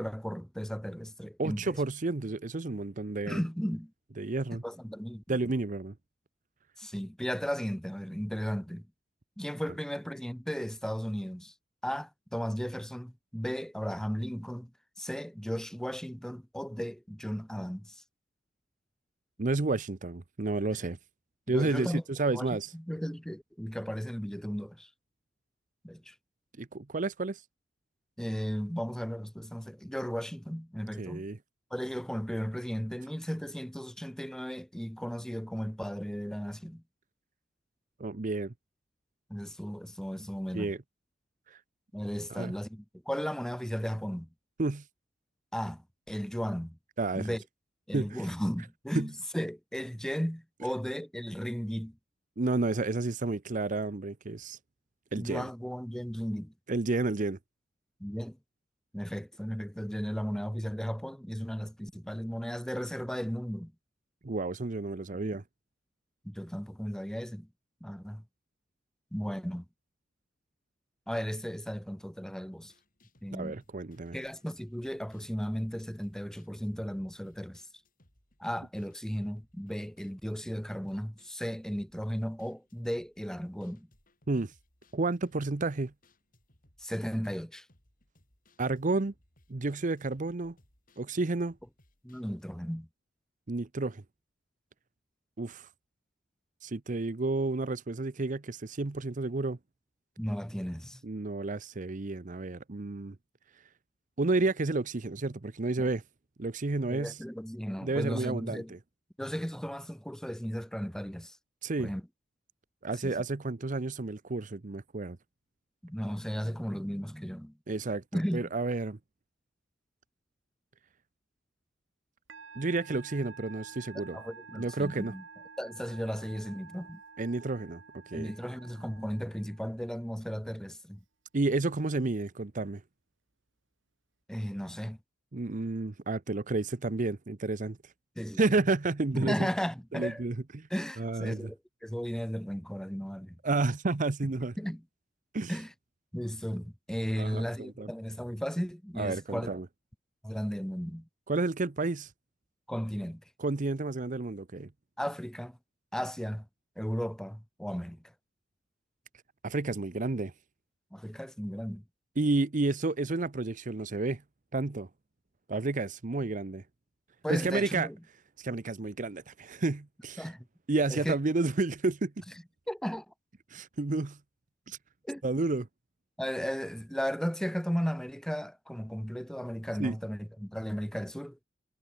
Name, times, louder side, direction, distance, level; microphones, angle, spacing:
voice 1, 0.0-1.8 3.3-3.9 4.6-5.4 6.8-8.9 9.4-11.5 11.8-14.7 15.0-18.0 21.5-22.0 22.3-24.9 25.8-26.1 28.2-31.3 31.7-36.8 39.3-40.7 41.9-44.3 45.5-46.8 47.1-47.4 47.9-52.0 55.2-56.5 58.0-58.4 58.9-63.7 65.1-65.4 66.2-67.5 67.8-68.2 69.1-69.6 71.1-72.7 73.2-73.6 74.1-77.6 78.4-83.9 86.8-87.6 92.0-92.9 100.2-101.0 105.8-105.9 106.9-108.7 109.2-111.4 111.8-112.0 113.0-113.2 115.8-117.6 118.1-118.5 124.1-125.2 125.6-127.0 128.1-131.0 134.3-135.0 138.2-138.4 139.1-140.2 140.7-143.4 144.6-144.8 145.5-145.7 146.1-149.5 150.2-151.1 152.7-153.2 155.0-155.6 155.9-156.5 156.8-158.0 160.9-161.8 167.2-168.0 170.2-170.4 170.9-171.1 172.7-173.1 175.0-175.2 176.2-181.4, equal, 5° left, 1.4 m, -35 dB
voice 2, 1.4-3.4 4.2-4.6 5.3-5.9 19.4-21.0 21.5-22.7 26.6-27.4 31.0-31.4 38.0-38.5 40.5-40.8 41.5-41.6 42.3-42.5 44.6-44.8 47.0-47.3 47.9-48.3 48.9-49.1 52.4-54.6 55.1-55.5 56.7-57.4 64.2-65.4 73.3-74.2 84.3-84.5 84.9-85.9 88.6-89.1 89.5-90.6 91.0-91.6 93.5-94.0 95.4-95.7 96.6-99.6 101.0-103.2 104.2-106.0 106.4-107.2 107.8-108.8 111.6-111.9 112.8-115.2 117.7-118.0 118.3-119.0 122.6-124.2 124.5-125.1 127.2-127.8 128.1-128.3 131.3-132.8 135.3-137.8 138.4-139.5 139.9-140.7 141.0-141.5 143.4-144.5 145.3-145.5 147.2-147.9 149.0-149.7 151.3-152.1 153.4-154.7 159.4-160.3 162.2-164.2 164.5-164.9 165.5-166.6 167.3-167.9 168.4-170.3 170.7-172.1 173.5-174.2 174.7-174.8 175.2-175.7 179.8-179.9, right 3 dB, 45° right, 0.8 m, -31 dB
sound 1, 72.6-92.4, left 1 dB, 50° left, 7.1 m, -67 dB
Musical instrument, 122.3-129.9, right 5 dB, 85° right, 2.1 m, -50 dB
head